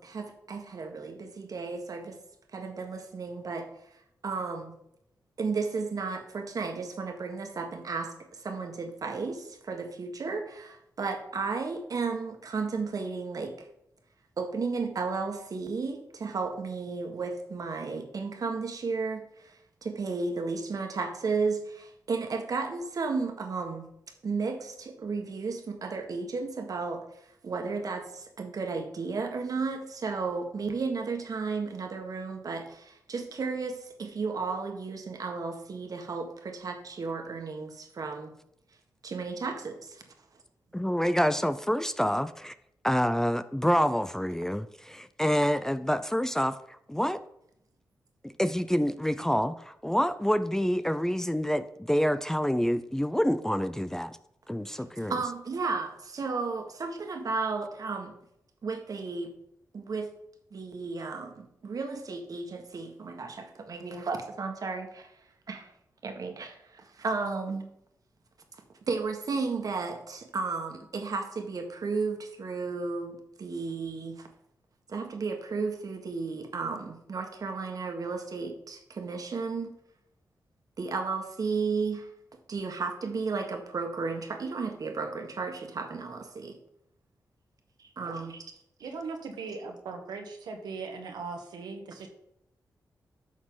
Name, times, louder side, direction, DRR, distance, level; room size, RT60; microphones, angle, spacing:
voice 1, 0.0-2.2 2.5-3.7 4.2-4.7 5.4-13.7 14.4-23.9 24.2-27.0 27.4-38.3 39.0-40.0 55.0-58.1 58.6-59.3 59.7-60.1 60.5-65.1 65.5-65.7 66.0-67.6 68.9-74.3 74.9-79.7 80.8-82.1 82.5-86.6 87.8-88.4, right 4 dB, 60° right, 4 dB, 1.6 m, -33 dB
voice 2, 40.7-42.5 42.8-46.6 46.9-47.2 48.2-54.2 54.5-55.1, equal, 5° left, 12 dB, 0.5 m, -27 dB
voice 3, 88.8-92.1, right 4 dB, 90° right, 3 dB, 1.4 m, -39 dB
10.5 x 6.3 x 4.0 m, 0.76 s
cardioid pair, 55°, 7 cm